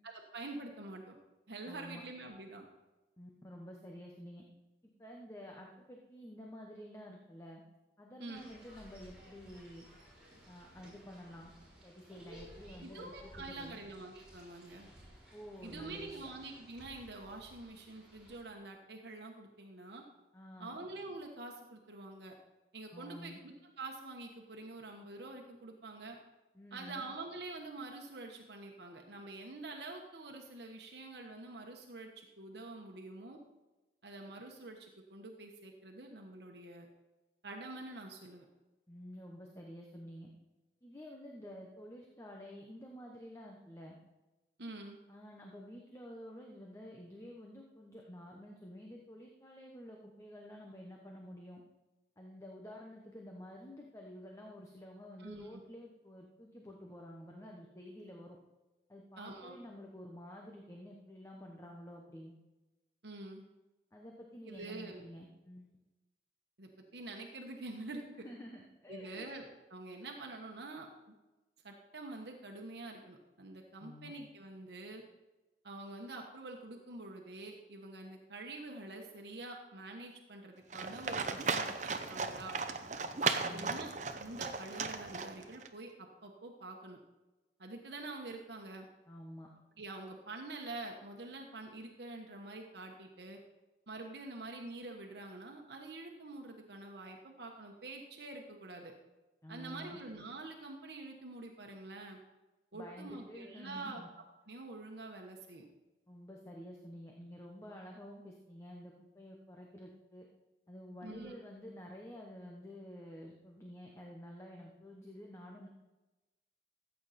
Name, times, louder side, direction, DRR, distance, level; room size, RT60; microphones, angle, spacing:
voice 1, 0.0-1.2 1.5-2.7 8.2-8.4 12.8-14.9 15.6-20.0 20.6-22.4 22.7-26.2 26.7-33.4 34.0-36.9 37.4-38.4 44.6-45.0 55.2-55.6 59.2-59.6 63.0-63.4 64.4-65.0 66.6-68.0 68.9-70.9 71.6-75.0 75.6-82.6 83.2-87.0 87.6-88.9 89.8-93.4 93.9-98.9 99.5-102.2 102.7-104.0 104.5-105.6 111.0-111.3, right 2 dB, 70° right, 2 dB, 1.2 m, -46 dB
voice 2, 1.7-2.0 3.2-4.4 5.0-7.6 8.0-9.9 10.5-11.5 11.8-13.8 15.3-16.3 20.3-20.8 22.9-23.4 26.5-27.0 38.9-40.3 40.8-44.0 45.1-51.6 52.2-58.4 58.9-62.3 63.9-65.7 68.2-69.3 73.8-74.1 83.3-83.8 89.1-89.5 99.4-100.0 102.7-104.1 106.1-110.3 110.7-115.7, equal, 15° left, 0 dB, 1.0 m, -50 dB
sound 1, 8.3-18.4, equal, 5° right, 3.8 m, -57 dB
Livestock farm animals working animals, 80.7-85.7, right 4 dB, 40° right, 0.7 m, -36 dB
14.0 x 8.2 x 4.2 m, 1.1 s
head